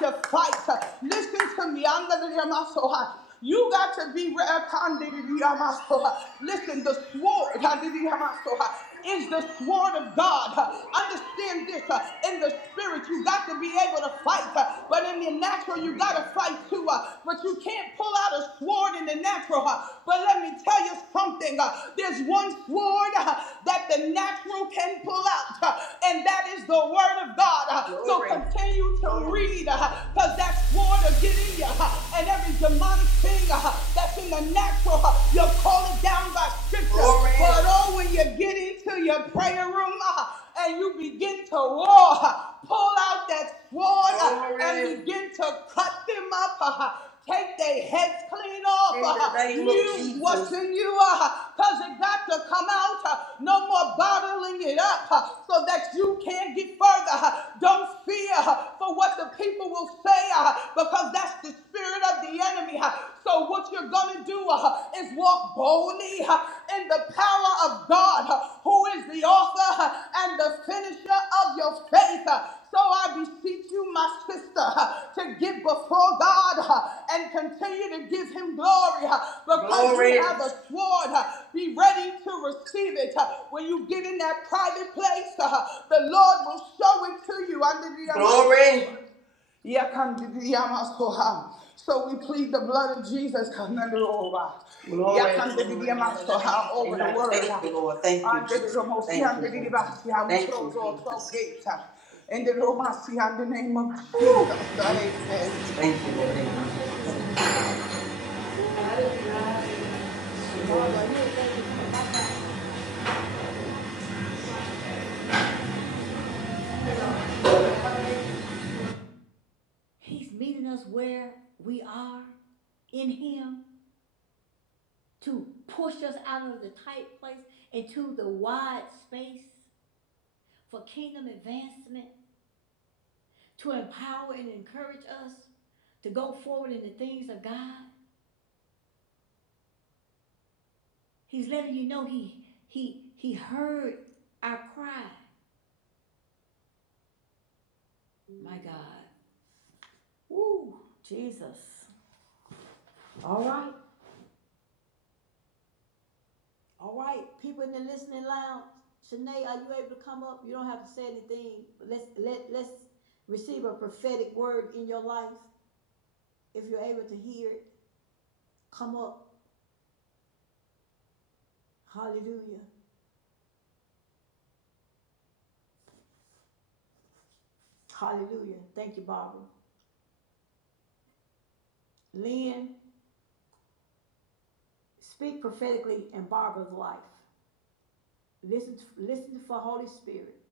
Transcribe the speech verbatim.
to fight. Listen to me. I'm the You got to be listen, the sword is the sword of God. Understand this. In the spirit, you got to be able to fight. But in the natural, you got to fight too. But you can't pull out a sword in the natural. But let me tell you something. There's one sword that the natural can pull out. And that is the word of God. So continue to read. Because that sword will get in you. And every demonic thing that's in the natural, you'll call it down by scripture. Glory. But oh, when you get into your prayer room and you begin to war, pull out that sword Glory. And begin to cut them up. Take their heads clean off. Use what's in you because it got to come out. No more bottling it up so that you can't get further. Don't fear for what the people will say because that's the spirit of the enemy. So what you're going to do is walk boldly in the power of God, who is the author and the finisher of your faith. So I beseech you, my sister, to get before God and continue to give him glory because glory. You have a sword. Be ready to receive it. When you get in that private place, the Lord will show it to you. Glory. So we plead the blood of Jesus over the word. Thank you, Lord. Thank you, Jesus. Thank you, Thank you. In the name of Jesus. Thank you, He's meeting us where we are in him to push us out of the tight place into the wide space for kingdom advancement, to empower and encourage us to go forward in the things of God. He's letting you know he, he, he heard our cry. My God. Woo, Jesus. All right. All right, people in the listening lounge. Shanae, are you able to come up? You don't have to say anything. But let's let let's receive a prophetic word in your life. If you're able to hear it, come up. Hallelujah. Hallelujah. Thank you, Barbara. Lynn, speak prophetically in Barbara's life. Listen, listen for Holy Spirit.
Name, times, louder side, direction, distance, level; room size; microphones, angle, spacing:
voice 1, 0.0-3.2 3.4-37.1 37.4-88.8 89.6-97.6 98.2-101.8 102.3-104.4 104.8-105.7, left 2 dB, 25° left, 0.8 m, -25 dB
sound 1, 4.6-16.9, left 1 dB, 90° left, 2.4 m, -43 dB
voice 2, 27.9-28.4 29.1-29.4 36.9-37.6 44.1-44.9 48.9-50.4 79.6-80.3 88.1-88.9 94.8-96.4 96.8-98.2 98.5-98.6 99.1-99.2 99.5-99.7 100.3-100.9 101.2-101.3 104.1-105.0 105.8-106.8 107.0-107.3, right 4 dB, 40° right, 1.0 m, -24 dB
sound 2, 28.4-38.2, right 3 dB, 45° left, 2.2 m, -22 dB
voice 3, 102.1-102.5 108.6-113.9 114.7-117.5 120.0-121.3 121.6-122.3 122.9-123.6 125.2-129.4 130.7-132.1 133.6-135.4 136.0-137.9 141.3-142.3 142.7-142.9 143.2-143.9 144.4-145.2 148.3-149.1 150.3-152.0 152.5-153.7 154.0-154.3 156.8-158.6 159.0-162.7 163.3-165.3 166.5-167.6 168.7-169.1 171.9-172.7 177.9-179.5 182.1-182.7 185.0-187.0 188.4-190.3, right 8 dB, 85° right, 0.3 m, -34 dB
sound 3, 104.2-118.9, right 3 dB, 15° right, 1.3 m, -29 dB
10.0 x 4.1 x 2.3 m
hypercardioid pair, 80°, 0 cm